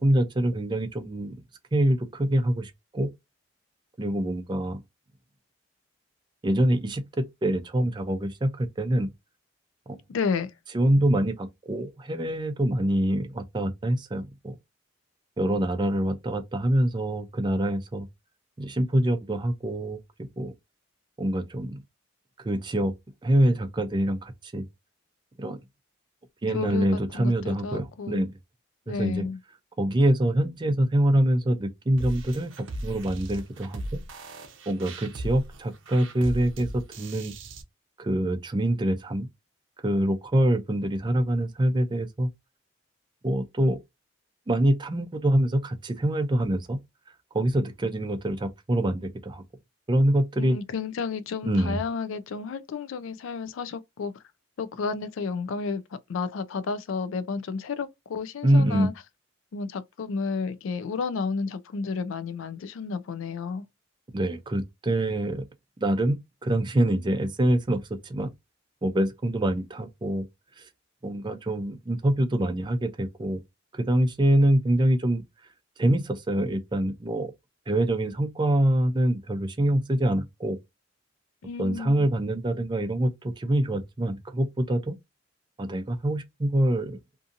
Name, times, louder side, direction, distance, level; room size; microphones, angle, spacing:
voice 1, 0.0-1.4 1.7-3.1 4.0-4.8 6.4-7.0 7.4-9.1 9.9-10.0 10.7-14.6 15.4-18.1 18.6-20.0 20.4-20.5 21.2-21.8 22.4-22.9 23.2-24.7 25.4-25.6 26.4-28.3 28.9-29.3 29.8-34.0 34.7-37.3 38.0-39.3 39.8-42.3 43.2-43.8 44.5-46.8 47.3-49.4 49.9-50.6 51.5-51.8 58.4-58.9 64.1-65.4 65.8-66.2 66.4-68.3 68.8-70.2 70.6-70.7 71.0-73.4 73.7-75.2 75.8-77.3 77.7-80.6 81.6-84.9 85.6-87.0, right 1 dB, 20° right, 0.4 m, -25 dB
voice 2, 10.1-10.5 26.5-26.9 27.1-28.2 28.9-29.4 50.4-54.1 54.6-55.8 56.1-58.9 59.5-63.6 81.4-82.1, left 5 dB, 75° left, 0.4 m, -31 dB
sound 1, 32.0-37.6, right 1 dB, 70° right, 0.6 m, -38 dB
2.6 x 2.5 x 2.5 m
head